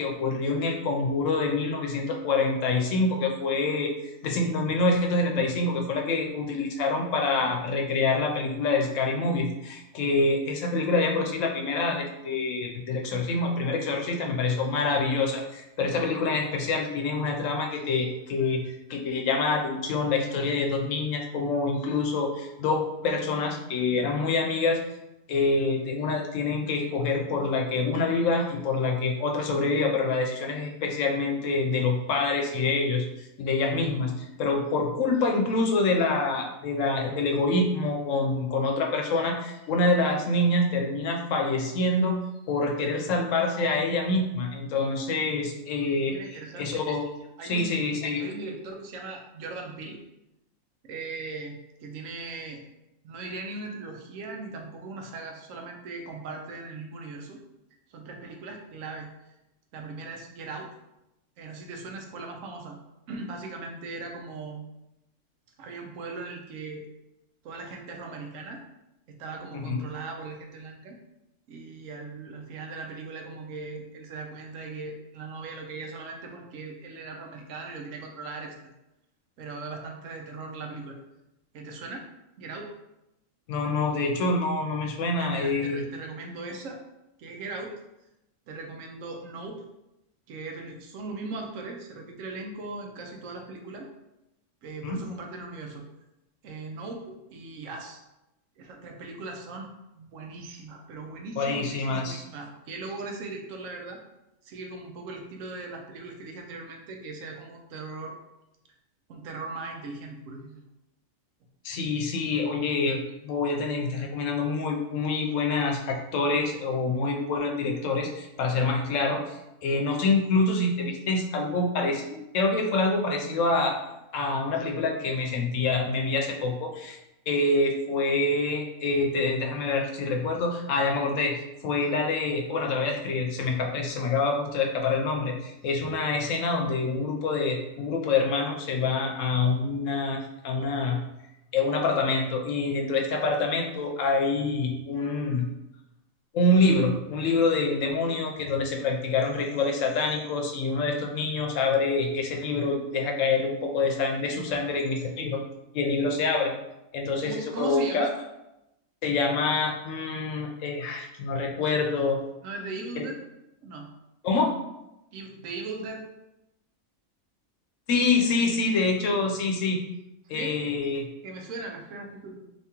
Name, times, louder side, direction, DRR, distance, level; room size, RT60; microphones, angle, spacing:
voice 1, 0.0-3.9 4.2-24.8 25.3-42.2 42.5-46.1 46.6-47.0 47.4-48.2 69.5-69.8 83.5-85.8 94.8-95.0 101.4-102.2 111.6-123.8 124.1-127.0 127.3-141.0 141.5-145.5 146.3-155.4 155.7-156.5 156.9-158.1 159.0-162.2 163.0-163.1 164.2-164.6 167.9-169.8 170.3-171.1, left 3 dB, 75° left, 2 dB, 0.9 m, -26 dB
voice 2, 46.1-46.8 47.4-47.8 48.2-50.0 50.8-52.6 53.0-57.4 57.9-59.1 59.7-60.7 61.4-62.8 63.1-64.6 65.6-66.8 67.4-68.6 69.1-71.0 71.5-78.7 79.4-81.0 81.5-82.0 82.4-82.7 85.2-86.8 87.2-87.7 88.5-89.6 90.3-93.9 94.6-95.8 96.4-98.0 98.6-99.7 100.0-104.0 104.4-108.2 109.1-110.6 157.2-158.1 162.4-163.2 163.6-163.9 165.1-166.0 170.3-170.7 171.2-172.5, right 3 dB, 80° right, 2 dB, 1.0 m, -39 dB
3.5 x 2.9 x 2.8 m, 0.91 s
omnidirectional pair, 1.4 m